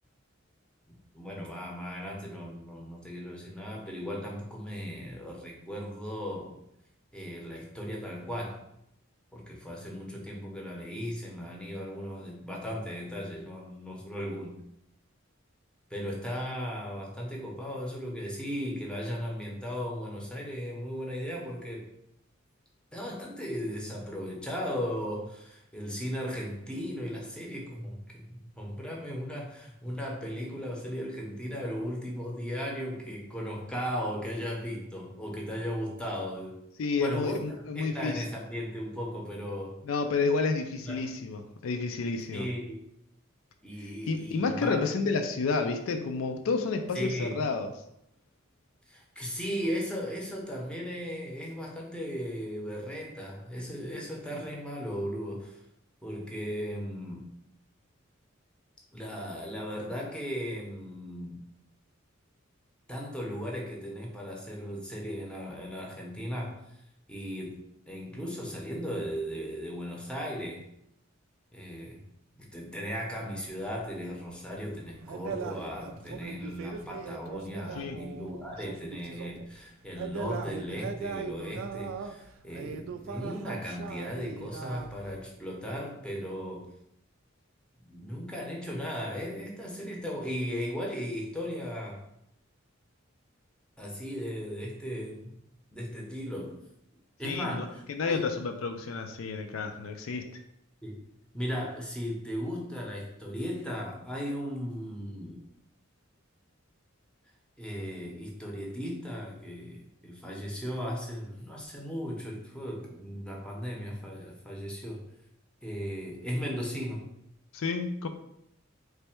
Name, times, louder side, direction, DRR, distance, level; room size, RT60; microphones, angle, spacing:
voice 1, 0.9-6.6 7.1-8.6 9.3-14.6 15.9-21.9 22.9-36.6 37.0-39.8 40.8-41.1 42.3-42.9 43.6-44.9 46.9-47.3 48.9-55.6 56.0-57.3 58.9-61.4 62.9-66.6 67.1-70.7 71.5-72.0 72.4-86.7 87.8-92.0 93.8-95.3 95.7-96.6 97.2-98.3 100.8-101.0 101.3-105.4 107.6-115.0 115.6-117.1, equal, 5° left, -2 dB, 0.6 m, -36 dB
voice 2, 36.8-38.2 39.8-42.5 43.8-47.7 77.7-78.0 97.2-100.2 117.5-118.1, left 4 dB, 80° left, 6 dB, 0.4 m, -30 dB
sound 1, 73.4-79.5 79.8-85.2, right 5 dB, 75° right, 0.3 m, -40 dB
3.3 x 2.1 x 4.3 m, 0.77 s
head